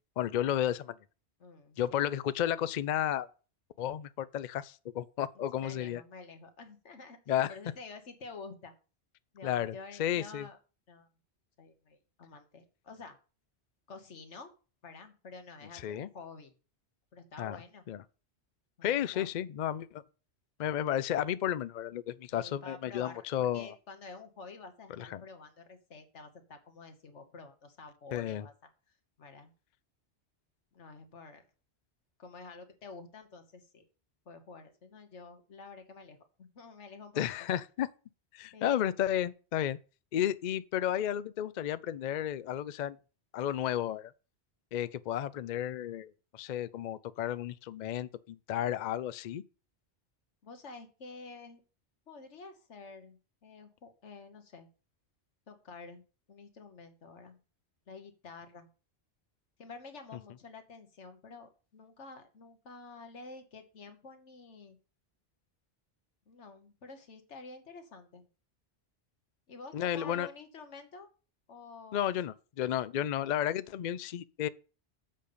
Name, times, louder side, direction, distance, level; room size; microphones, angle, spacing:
voice 1, 0.2-1.0 1.8-3.3 3.8-6.0 7.3-7.5 9.4-10.5 15.8-16.1 17.4-17.6 17.9-18.0 18.8-20.0 20.6-23.7 25.0-25.2 28.1-28.5 37.2-37.9 38.3-39.8 40.1-43.0 43.3-44.1 44.7-49.4 69.7-70.3 71.9-74.5, left 11 dB, 55° left, 0.5 m, -32 dB
voice 2, 1.4-2.0 5.5-7.2 7.5-8.7 9.3-10.6 10.9-11.1 11.6-13.2 13.9-14.5 14.8-16.5 17.1-17.9 18.8-19.3 22.3-28.5 29.2-29.5 30.7-31.4 32.2-33.9 34.2-37.3 38.5-38.8 50.4-51.6 52.1-54.7 55.5-56.0 56.3-57.4 57.9-58.7 59.6-64.8 66.3-68.3 69.5-71.1 71.5-72.1 72.9-73.0, left 4 dB, 90° left, 1.6 m, -49 dB
7.5 x 5.3 x 6.7 m
omnidirectional pair, 1.2 m